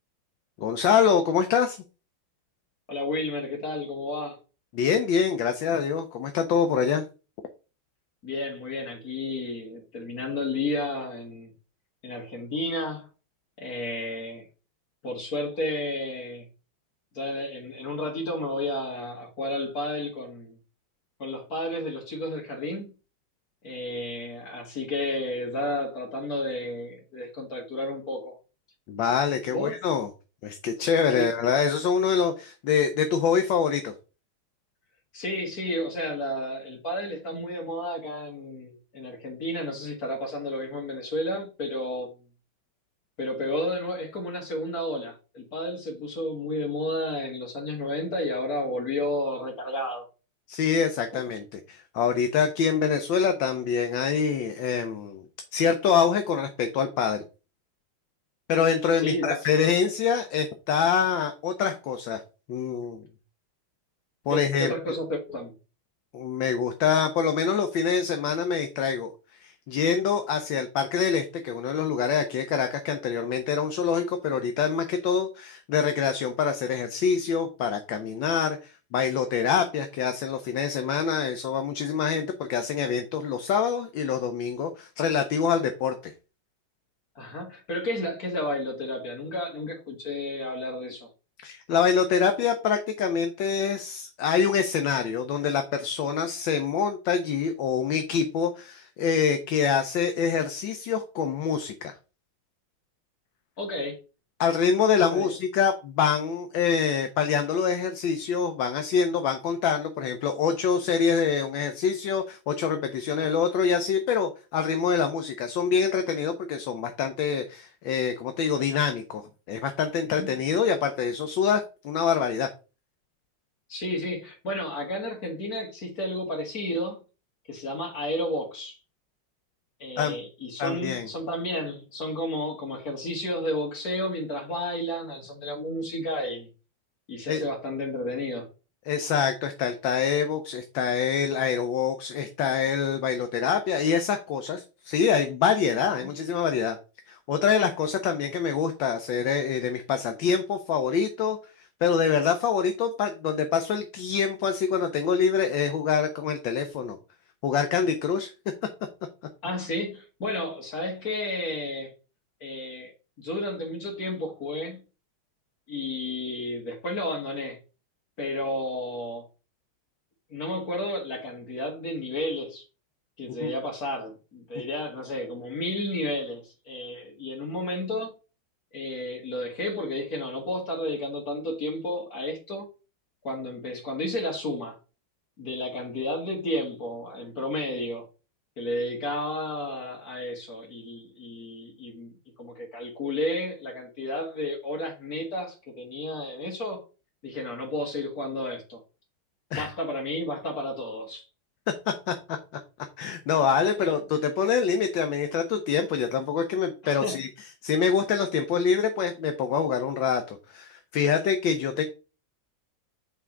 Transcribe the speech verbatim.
Gonzalo, ¿cómo estás? Hola Wilmer, ¿qué tal? ¿Cómo va? Bien, bien, gracias a Dios. ¿Cómo está todo por allá? Bien, muy bien. Aquí terminando el día en, en Argentina. Eh, por suerte, ya en, en un ratito me voy a, a jugar al pádel con, con los padres de los chicos del jardín. Eh, así que ya tratando de, de descontracturar un poco. Vale, qué ¿Vos? bueno. Pues qué chévere, de Sí, ¿verdad? Esos son uno de los de, de tus hobbies favoritos. sí, sí, o sea, la- el pádel está muy de moda acá en, en Argentina, no sé si estará pasando lo mismo en Venezuela, pero, pero pegó de nuevo, es como una segunda ola. El pádel se puso muy de moda en los años noventa y ahora volvió recargado. Sí, exactamente. Ahorita aquí en Venezuela también hay em, cierto auge con respecto al pádel. Pero dentro de mis Sí, la- preferencias está otras cosas. Mm, por ¿qué, qué otras ejemplo, cosas te gustan? me gusta, por lo menos los fines de semana me distraigo yendo hacia el Parque del Este, que es uno de los lugares de aquí de Caracas que anteriormente era un zoológico, pero ahorita es más que todo de recreación para hacer ejercicio, para caminar, bailoterapias que hacen los fines de semana. Eso va muchísima gente porque hacen eventos los sábados y los domingos relativos al deporte. Ajá. ¿Pero qué es la, qué es la bailoterapia? Nunca, nunca escuché hablar de eso. La bailoterapia prácticamente es, hay un escenario donde la persona se monta allí o un equipo eh, que hace ejercicios con música. Ok, Al ritmo de la ok. música van eh, paliando los ejercicios, van haciendo, van contando, por ejemplo, ocho series de un ejercicio, ocho repeticiones del otro y así, pero al ritmo de la música. Son bien entretenidos porque son bastante, eh, ¿cómo te digo?, dinámicos. Es bastante entretenido y aparte de eso suda una barbaridad. Sí, sí. Bueno, acá en Argentina existe algo parecido que se llama Aerobox. Tam- Eh, y son, También. son también, son como, como ejercicios de boxeo mientras bailan al son de la música y, y se hace Eh, bastante entretenido. exacto, está el Taebox, está el Aerobox, está el bailoterapia y esas cosas. Sí, hay variedad, hay muchísima variedad. Otra de las cosas también que me gusta hacer eh, eh, de mis pasatiempos favoritos, pero de verdad favorito, pa- donde paso el tiempo así cuando tengo libre, es jugar con el teléfono, jugar Candy Crush. Ah, sí. Bueno, sabes que yo durante mucho tiempo jugué y después lo abandoné, pero no me acuerdo la cantidad de niveles que llegué a pasar. Te diría, no sé, como mil niveles. Eh, y en un momento eh, lo dejé porque dije, no, no puedo estar dedicando tanto tiempo a esto. Cuando empecé, cuando hice la suma de la cantidad de tiempo en promedio que le dedicaba a eso y, y, y y como que calculé la cantidad de horas netas que tenía en eso, dije, no, no puedo seguir jugando a esto. Basta para mí, basta para todos. No vale, pero tú te pones el límite, administra tu tiempo. Yo tampoco es que me, pero sí, sí me gustan los tiempos libres, pues me pongo a jugar un rato. Fíjate que yo te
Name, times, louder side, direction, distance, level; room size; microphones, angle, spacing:
voice 1, 0.6-1.8 4.7-7.0 28.9-30.1 30.4-33.9 50.5-55.2 55.5-57.2 58.5-62.2 62.5-63.0 64.3-64.7 66.1-69.1 69.4-86.1 91.4-101.9 104.4-119.2 119.5-122.5 130.0-130.2 130.6-131.1 137.3-137.4 138.9-146.8 147.1-151.4 151.8-157.0 157.4-158.3 173.3-173.5 199.5-199.7 201.9-202.1 203.0-207.3 207.6-211.8, left 7 dB, 70° left, 1.4 m, -25 dB
voice 2, 2.9-4.4 8.2-11.5 12.0-13.1 13.6-14.4 15.0-16.5 17.1-20.6 21.2-22.9 23.6-28.3 29.5-29.8 31.1-31.3 35.1-42.2 43.2-50.0 59.0-59.4 64.3-65.5 87.2-91.1 103.6-104.0 105.1-105.3 113.1-113.4 120.1-120.3 123.7-127.0 127.5-128.8 129.8-136.5 137.1-138.5 146.0-146.1 159.4-161.9 162.4-162.9 163.2-164.8 165.7-167.6 168.2-169.2 170.3-172.6 173.2-178.1 178.7-182.7 183.2-184.8 185.4-188.0 188.6-196.8 197.2-198.8 199.5-201.2 203.8-204.0 206.8-207.2, left 1 dB, 45° left, 2.4 m, -32 dB
5.7 x 3.6 x 5.9 m
omnidirectional pair, 2.3 m